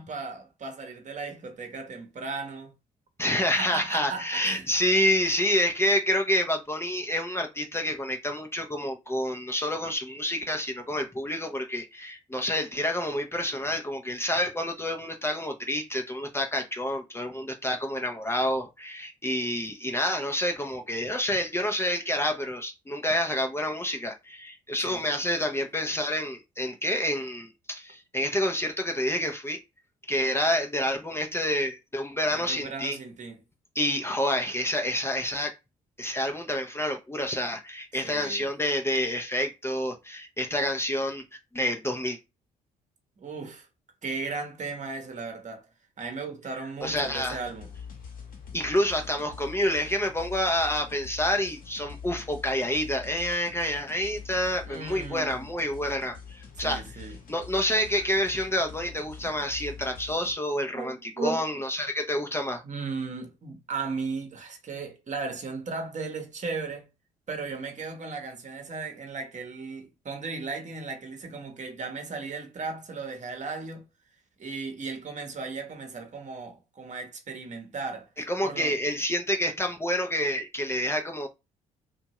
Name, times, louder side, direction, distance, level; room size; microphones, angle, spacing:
voice 1, 0.0-2.7 3.4-4.7 24.8-25.1 32.3-33.4 37.9-38.5 43.2-43.7 44.0-45.6 46.0-47.7 54.6-55.5 56.5-57.2 60.7-61.5 62.6-66.9 67.3-73.8 74.4-78.1 78.4-78.7, right 4 dB, 40° right, 1.0 m, -36 dB
voice 2, 3.2-29.6 30.1-33.0 33.8-35.5 36.0-42.2 46.8-47.4 48.5-56.8 57.3-62.6 78.3-81.3, left 1 dB, 15° left, 0.6 m, -28 dB
sound 1, 46.8-60.3, left 6 dB, 50° left, 1.0 m, -45 dB
2.6 x 2.4 x 3.0 m
hypercardioid pair, 50°, 20 cm